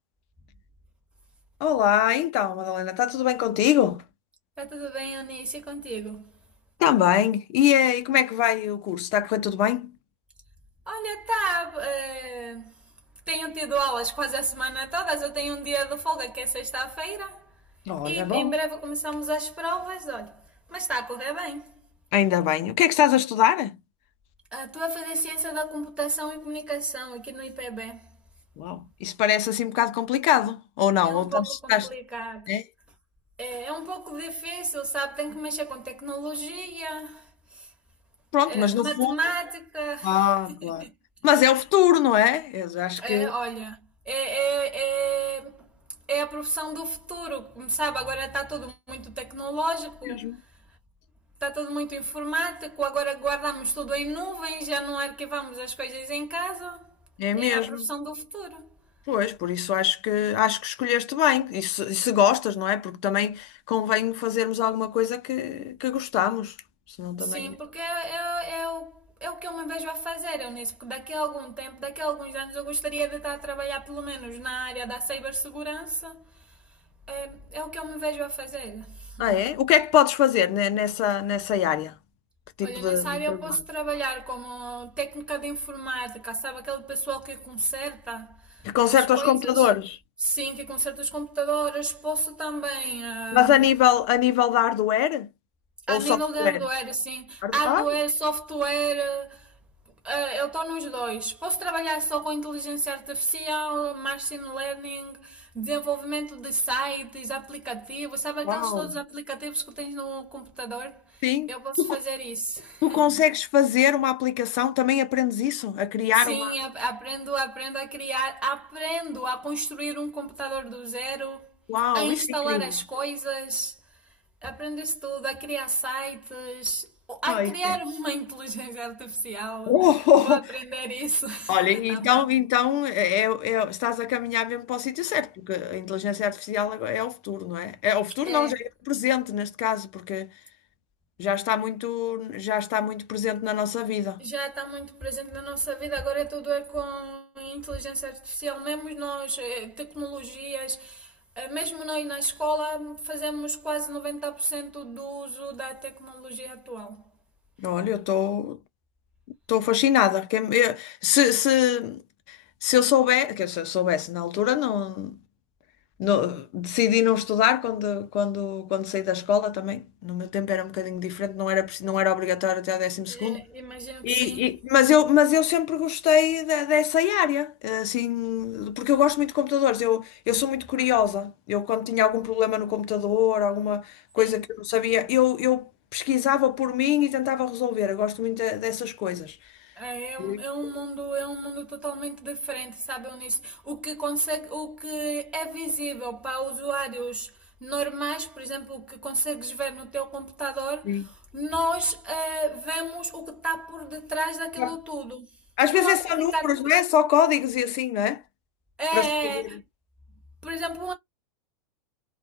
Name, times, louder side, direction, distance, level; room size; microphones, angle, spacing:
voice 1, 1.6-4.0 6.8-9.9 17.9-18.5 22.1-23.8 28.6-31.9 32.5-32.6 38.3-39.1 40.0-40.9 41.2-43.3 50.1-50.4 57.2-57.9 59.1-66.5 67.0-67.5 79.2-81.9 82.6-83.6 88.6-90.0 93.3-95.3 95.9-96.5 97.4-97.8 108.4-108.9 111.2-112.0 112.8-116.5 121.7-122.7 127.3-127.8 129.7-130.4 131.5-140.3 141.2-144.2 157.6-158.6 159.5-162.0 162.3-165.2 166.0-173.4 174.0-189.4 190.2-190.4 200.9-201.0 204.6-204.7 205.6-208.2 208.9-209.5, left 11 dB, 40° left, 0.5 m, -23 dB
voice 2, 4.6-6.3 10.9-12.7 13.3-17.5 18.0-21.8 24.5-28.1 31.0-32.5 33.4-37.7 38.5-40.9 41.2-41.3 43.0-43.8 44.1-45.7 46.1-50.3 51.4-57.0 57.3-58.7 67.2-76.6 77.1-79.4 82.6-89.7 90.2-93.6 95.9-99.5 100.0-113.2 116.2-121.5 121.9-123.8 124.4-129.7 130.2-132.2 136.2-136.3 138.2-138.6 144.2-157.0 173.1-174.5 184.2-184.4 189.8-205.3 205.7-206.5 208.8-209.6 210.4-210.9, right 3 dB, 5° right, 1.2 m, -31 dB
2.2 x 2.2 x 2.6 m
hypercardioid pair, 115°, 16 cm